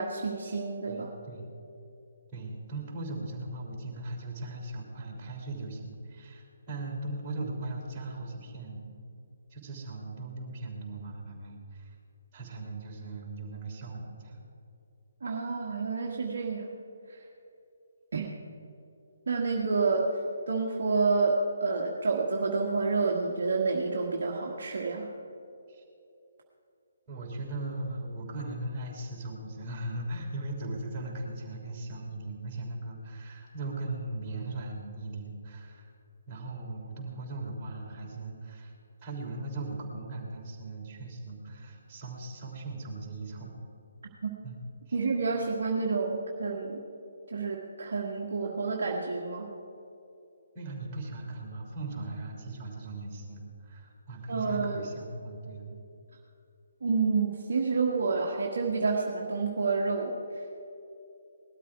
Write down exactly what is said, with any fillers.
熏心，对吧？对对，东坡肘子的话，我记得它就加一小块拍碎就行，但东坡肉的话要加好几片，就至少六六片多吧，大概，它才能就是有那个效果在。啊，原来是这样。那那个东坡呃肘子和东坡肉，你觉得哪一种比较好吃呀？我觉得我个人更爱吃肘子，因为肘子真的啃起来更香一点，而且那个肉更绵软一点。然后东坡肉的话，还是它有那个肉的口感，但是确实稍稍逊肘子一筹。嗯，你是比较喜欢那种啃，就是啃骨头的感觉吗？对呀，你不喜欢啃吗？凤爪呀、鸡爪这种也是，哇，啃起来可呃，香了。对呀，嗯，其实我还真比较喜欢东坡肉，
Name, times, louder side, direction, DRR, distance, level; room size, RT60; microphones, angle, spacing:
voice 1, 0.0-1.1 15.2-16.7 17.1-17.2 18.1-18.3 19.3-20.1 20.5-25.1 44.2-44.3 44.9-46.8 47.3-49.5 54.3-54.8 56.8-60.2, right 4 dB, 55° right, -1 dB, 1.6 m, -29 dB
voice 2, 0.9-1.5 2.3-8.9 9.5-12.0 12.3-14.4 25.7-25.8 27.1-35.9 36.3-38.7 39.0-43.6 44.4-44.6 44.9-45.0 50.6-55.7, right 2 dB, 25° right, -4 dB, 3.4 m, -38 dB
19.5 x 12.5 x 4.7 m, 2.7 s
figure-of-eight pair, 140°, 0 cm